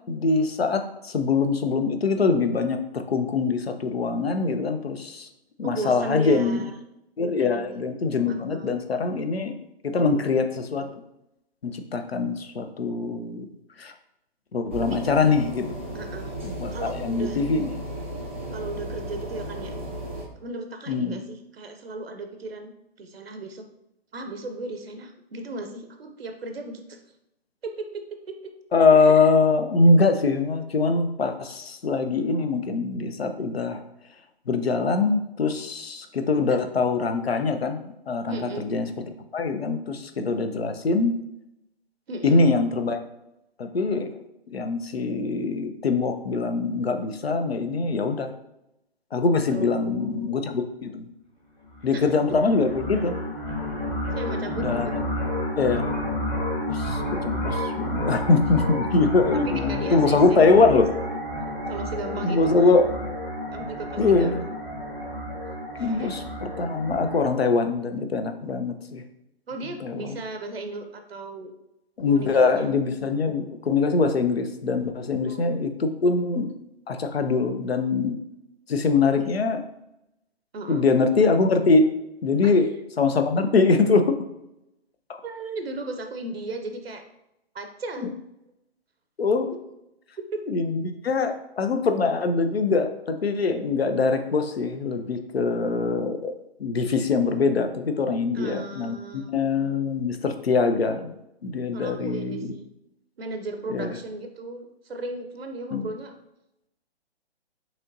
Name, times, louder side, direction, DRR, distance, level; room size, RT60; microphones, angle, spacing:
voice 1, 0.1-5.3 5.6-6.6 7.2-9.6 9.8-10.9 11.6-13.5 13.8-13.9 14.5-16.0 16.4-17.7 20.9-21.2 28.7-33.8 34.5-38.9 39.3-41.2 42.2-43.0 43.6-44.1 44.5-48.3 49.1-51.1 51.8-53.1 54.3-54.9 55.6-55.8 56.7-60.9 62.2-62.9 64.0-64.4 65.8-69.0 69.8-70.2 72.0-76.5 76.9-78.2 78.7-79.6 80.7-81.9 82.2-82.7 83.0-84.2 85.1-85.2 88.0-88.1 89.2-89.5 90.5-96.3 96.6-101.1 101.4-102.5 103.7-103.9 105.7-105.9, left 4 dB, 70° left, 7 dB, 0.7 m, -23 dB
voice 2, 5.6-6.7 7.3-7.8 8.3-8.7 9.9-10.3 14.9-15.0 15.9-16.3 16.7-17.4 18.5-19.8 20.4-22.7 23.0-23.6 24.1-27.0 27.6-28.5 29.0-29.2 36.5-36.6 38.3-38.6 42.1-42.4 49.5-50.5 51.9-52.1 54.1-54.9 59.5-60.4 61.7-62.7 63.5-64.4 65.8-66.1 69.5-71.5 72.1-72.7 75.3-75.6 79.1-79.3 80.5-80.9 82.4-82.5 83.4-83.5 85.2-87.0 87.5-88.1 90.2-90.4 98.3-99.3 101.7-102.7 103.2-106.1, right 2 dB, 65° right, 6 dB, 0.7 m, -36 dB
sound 1, 14.7-20.2, right 1 dB, 15° right, 0.3 m, -35 dB
mad robot ecstatic insects and toads, 51.7-67.3, left 1 dB, 10° left, 0.8 m, -30 dB
6.2 x 3.0 x 2.6 m, 0.86 s
figure-of-eight pair, 135°, 32 cm